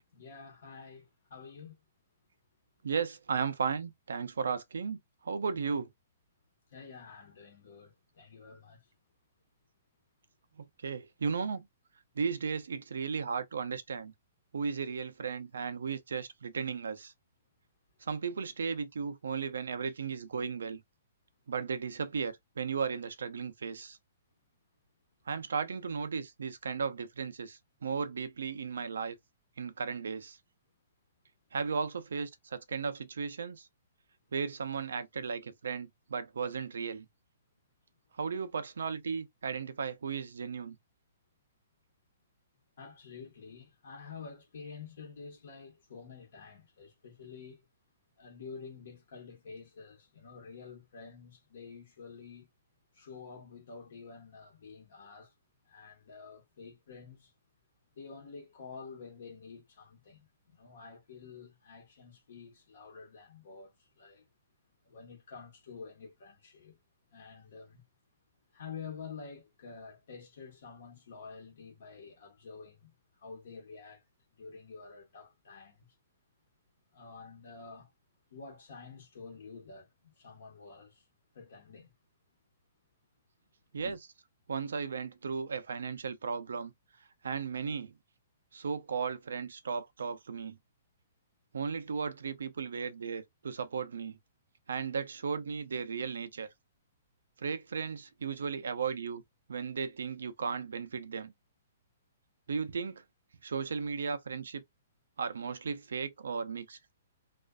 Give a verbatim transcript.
Yeah, hi. How are you? Yes, I am fine. Thanks for asking. How about you? Yeah, yeah, I'm doing good. Thank you very much. Okay. You know, these days it's really hard to understand who is a real friend and who is just pretending us. Some people stay with you only when everything is going well, but they disappear when you are in the struggling phase. I am starting to notice these kind of differences more deeply in my life in current days. Have you also faced such kind of situations where someone acted like a friend but wasn't real? How do you personality identify who is genuine? Absolutely. I have experienced this like so many times, especially uh, during difficulty phases. You know, real friends, they usually show up without even uh, being asked, and uh, fake friends, they only call when they need something. You know, I feel action speaks louder than words, like when it comes to any friendship. And um, have you ever like uh, tested someone's loyalty by observing how they react during your tough times? And uh, what signs told you that someone was pretending? Yes, once I went through a financial problem and many so-called friends stopped talk to me. Only two or three people were there to support me and that showed me their real nature. Fake friends usually avoid you when they think you can't benefit them. Do you think social media friendship are mostly fake or mixed?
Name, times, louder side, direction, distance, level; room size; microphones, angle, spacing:
voice 1, 0.1-1.7 6.7-8.9 42.8-47.6 48.2-52.5 52.9-55.3 55.7-57.3 58.0-64.2 64.8-66.8 67.1-67.8 68.5-72.9 73.2-74.0 74.4-75.9 76.9-77.9 78.3-81.0 81.3-81.9 83.8-84.0, left 5 dB, 65° left, 1.0 m, -49 dB
voice 2, 2.8-5.9 10.6-11.6 12.2-14.1 14.5-17.1 18.0-20.8 21.5-24.0 25.3-29.2 29.6-30.4 31.5-33.7 34.3-37.1 38.1-40.8 83.7-84.0 84.5-86.7 87.2-87.9 88.5-90.6 91.5-94.2 94.7-96.5 97.4-99.2 99.5-101.3 102.5-103.0 103.4-104.6 105.2-106.8, right 5 dB, 85° right, 0.5 m, -35 dB
2.4 x 2.4 x 2.2 m
hypercardioid pair, 150°, 0 cm